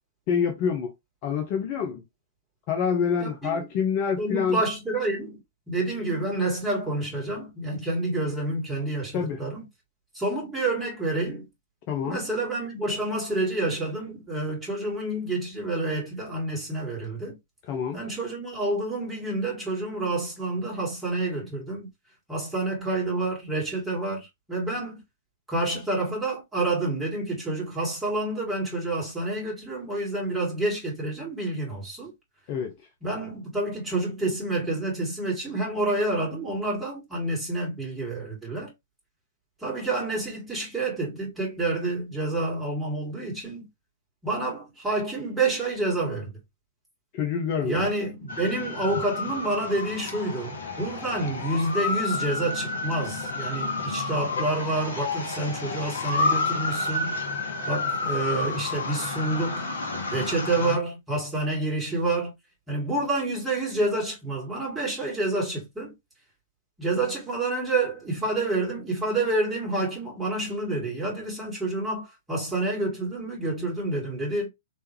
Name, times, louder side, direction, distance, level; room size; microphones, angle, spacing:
voice 1, 0.3-0.9 1.2-2.0 2.7-4.6 9.1-9.4 11.9-12.2 17.6-18.0 32.5-32.7 47.1-47.9, left 6 dB, 35° left, 0.8 m, -26 dB
voice 2, 3.2-3.6 4.2-5.4 5.7-9.6 10.1-11.5 12.0-17.4 17.9-21.9 22.3-25.0 25.5-32.1 33.0-38.7 39.6-43.7 44.2-46.3 47.6-57.1 57.7-59.7 60.1-62.3 62.7-65.9 66.8-74.5, right 2 dB, 5° right, 2.2 m, -28 dB
sound 1, 48.3-60.8, left 3 dB, 65° left, 1.0 m, -30 dB
3.3 x 3.2 x 3.0 m
figure-of-eight pair, 115°, 0 cm